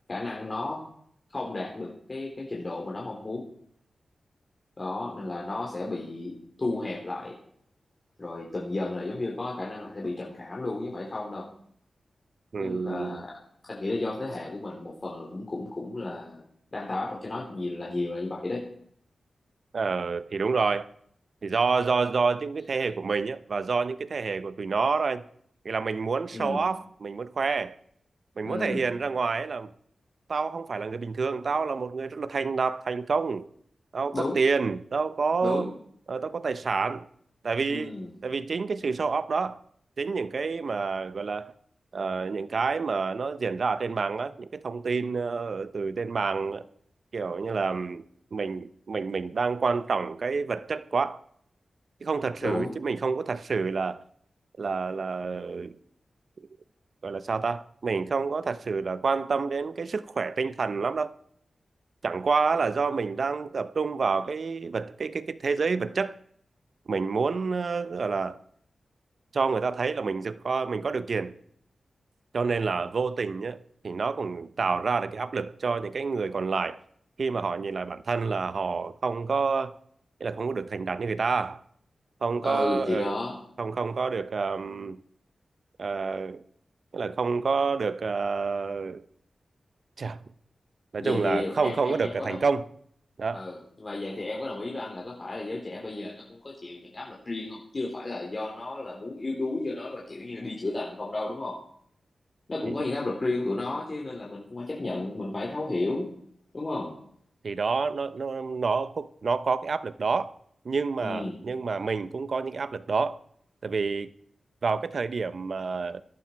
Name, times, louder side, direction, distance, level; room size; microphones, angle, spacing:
voice 1, 0.1-0.9 1.3-3.5 4.8-7.4 8.2-11.5 12.6-13.3 13.7-16.4 16.7-18.7 26.3-26.6 28.4-28.8 34.1-34.4 35.4-35.7 37.7-38.1 52.4-52.8 82.4-83.4 91.0-92.4 93.3-101.6 102.5-106.1 106.5-107.0 111.0-111.4, left 2 dB, 40° left, 4.0 m, -33 dB
voice 2, 12.5-13.2 19.7-20.9 21.4-25.3 25.6-27.7 28.4-29.7 30.3-33.5 33.9-35.7 36.1-37.1 37.4-37.9 38.2-39.6 40.0-41.5 41.9-46.7 47.1-48.0 48.3-51.2 52.0-54.0 54.6-55.7 57.0-61.1 62.0-66.1 66.9-68.4 69.3-71.3 72.3-76.8 77.2-79.7 80.2-81.6 82.2-83.2 83.6-85.0 85.8-86.4 86.9-89.0 90.0-90.2 90.9-92.7 93.2-93.4 102.7-102.8 107.4-110.3 110.6-113.2 113.6-114.1 114.6-116.0, right 4 dB, 65° right, 0.8 m, -28 dB
18.0 x 11.5 x 4.7 m
cardioid pair, 50°, 0 cm